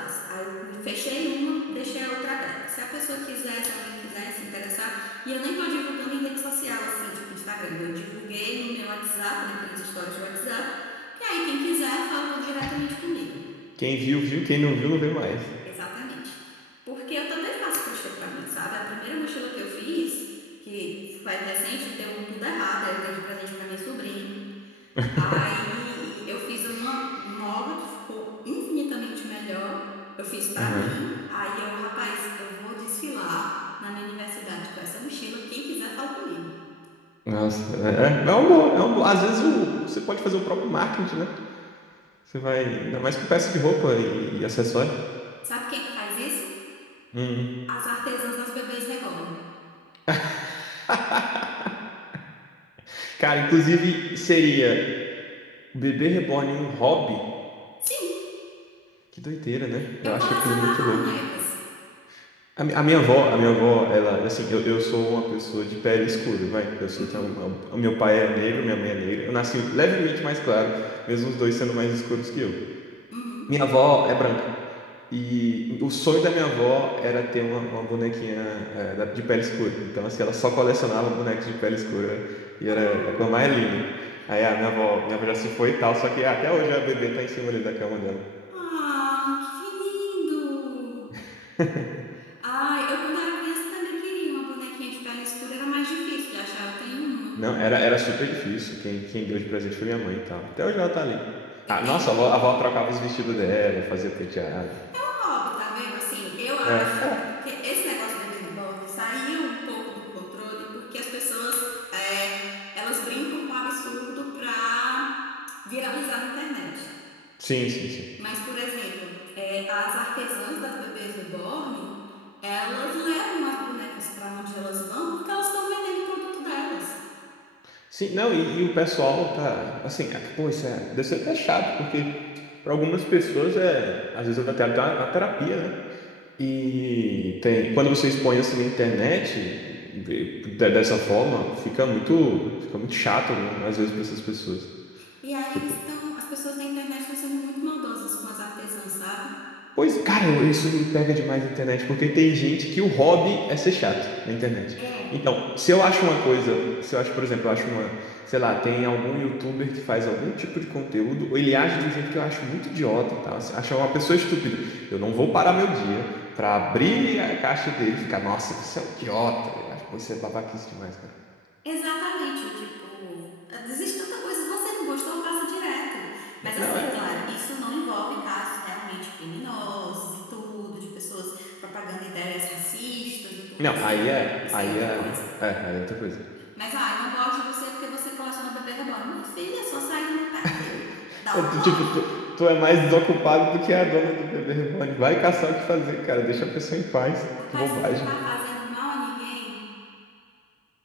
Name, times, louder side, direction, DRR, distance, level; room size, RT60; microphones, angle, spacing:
voice 1, 0.0-13.4 15.7-16.4 16.9-20.2 20.6-24.3 25.2-29.8 30.2-33.5 33.8-36.5 45.5-46.5 47.7-49.4 57.8-58.2 59.8-61.4 67.0-67.3 73.1-73.5 82.7-83.3 84.2-84.3 88.5-91.1 92.4-97.4 101.7-102.3 104.9-107.1 107.4-111.6 111.9-115.1 115.7-116.9 118.2-121.9 122.4-126.9 145.0-149.3 154.8-155.1 171.6-184.0 184.4-185.3 186.4-190.9 191.2-191.8 197.4-199.6, left 2 dB, 30° left, -3 dB, 2.0 m, -30 dB
voice 2, 13.8-15.4 25.0-25.4 30.6-30.9 37.3-41.3 42.3-44.9 47.1-47.5 50.1-51.3 51.6-51.7 52.9-54.8 55.7-57.2 59.2-61.0 62.1-62.2 62.6-72.5 73.5-74.4 75.1-88.2 91.1-91.9 97.4-101.2 101.7-104.8 106.6-107.2 117.4-118.0 127.7-132.1 132.6-135.7 136.4-144.6 149.8-154.0 154.3-170.9 176.6-177.2 183.6-185.0 185.4-186.2 190.4-190.6 191.1-191.8 192.4-197.2 197.5-198.1, left 1 dB, 15° left, 2 dB, 0.8 m, -23 dB
12.0 x 9.0 x 6.0 m, 2.1 s
head